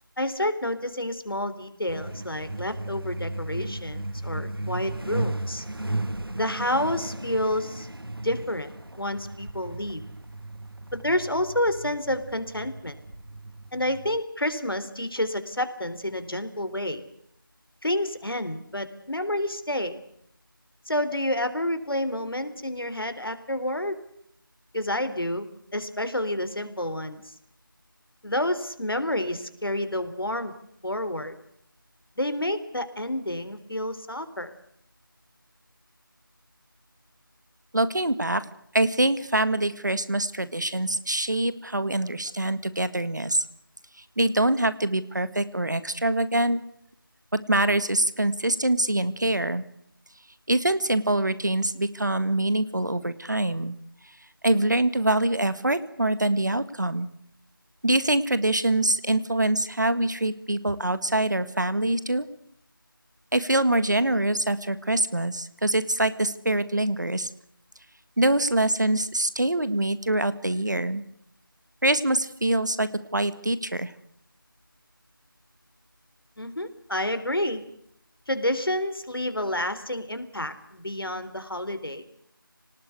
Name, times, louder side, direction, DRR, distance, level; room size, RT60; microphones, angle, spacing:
voice 1, 0.2-5.6 6.3-7.9 8.2-10.0 10.9-13.0 13.7-17.0 17.8-20.0 20.9-24.0 24.7-27.3 28.2-30.5 30.8-31.3 32.2-34.5 76.4-77.6 78.3-82.0, left 1 dB, 80° left, 10 dB, 3.6 m, -29 dB
Truck, 1.9-14.2, right 1 dB, 85° right, 1.6 m, -35 dB
voice 2, 37.7-38.4 38.7-43.4 44.0-46.6 47.5-49.6 50.5-53.7 54.4-57.1 57.8-62.3 63.3-67.3 68.2-71.0 71.8-73.9, right 1 dB, 55° right, 13 dB, 1.8 m, -24 dB
27.0 x 19.0 x 8.2 m, 0.70 s
figure-of-eight pair, 175°, 12 cm